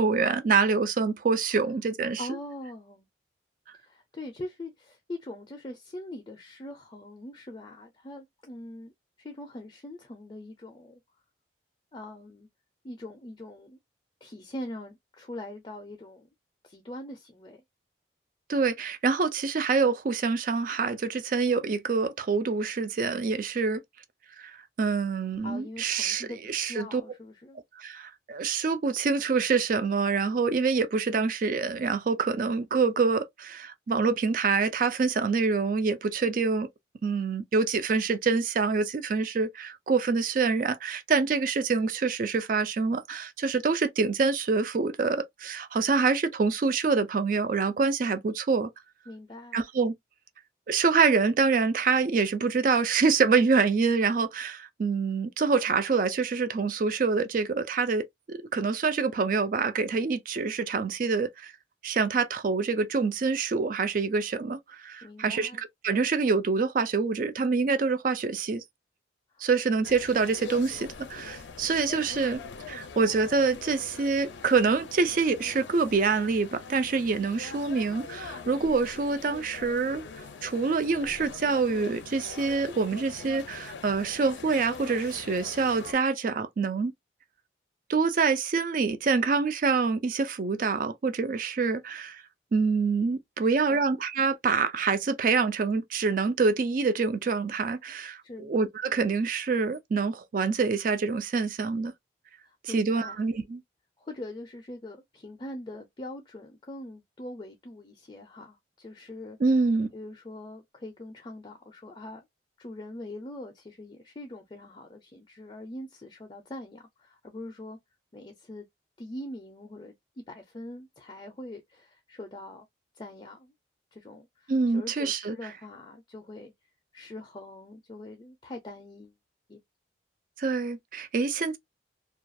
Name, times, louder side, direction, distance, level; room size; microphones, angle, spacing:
voice 1, 0.0-2.3 18.5-23.8 24.4-27.0 27.8-36.7 37.0-48.7 49.5-49.9 50.7-61.5 61.8-68.6 69.4-72.4 72.7-80.1 80.4-86.9 87.9-92.2 92.5-101.9 102.6-103.6 109.4-109.9 124.5-125.4 130.4-131.6, right 4 dB, 45° right, 0.3 m, -26 dB
voice 2, 2.2-3.1 3.8-8.9 9.2-11.0 11.9-12.5 12.8-13.8 14.2-16.3 16.6-17.6 25.4-27.6 49.1-49.6 65.0-65.6 69.3-69.5 93.4-93.8 98.2-98.5 102.5-103.3 104.0-109.4 109.9-112.2 112.6-117.8 118.1-118.7 119.0-119.9 120.3-122.7 122.9-123.5 123.9-126.5 126.9-129.1 129.5-129.6, left 1 dB, 25° left, 0.4 m, -42 dB
sound 1, 69.8-85.9, left 4 dB, 80° left, 0.5 m, -43 dB
2.3 x 2.2 x 2.5 m
head